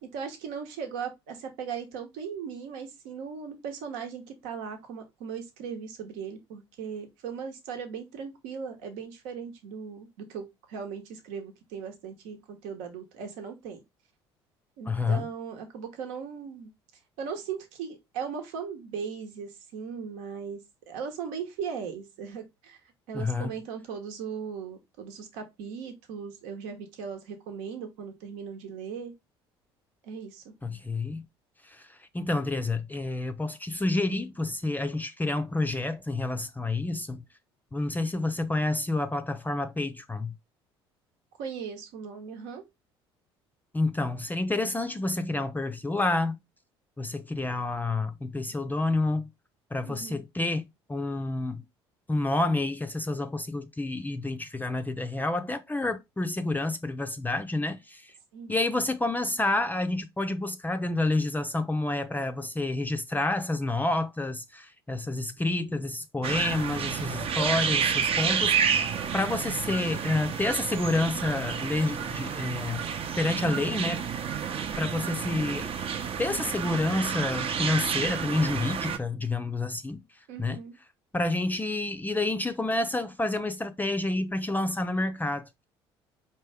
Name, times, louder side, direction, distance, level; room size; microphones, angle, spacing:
voice 1, 0.0-13.8 14.8-16.7 17.2-22.8 23.1-29.1 30.0-30.5 41.4-42.6 49.8-50.2 58.3-58.5 80.3-80.8, right 6 dB, 70° right, 1.0 m, -38 dB
voice 2, 14.9-15.3 23.1-23.6 30.6-31.3 31.6-37.2 37.7-40.3 43.7-46.4 47.0-49.3 49.7-51.6 52.1-58.1 58.5-68.9 69.1-72.9 73.2-74.1 74.8-75.7 76.2-80.0 80.4-80.6 81.1-85.6, left 2 dB, 15° left, 0.5 m, -29 dB
sound 1, 66.2-79.0, right 7 dB, 45° right, 0.7 m, -30 dB
4.4 x 2.9 x 3.3 m
hypercardioid pair, 60°, 13 cm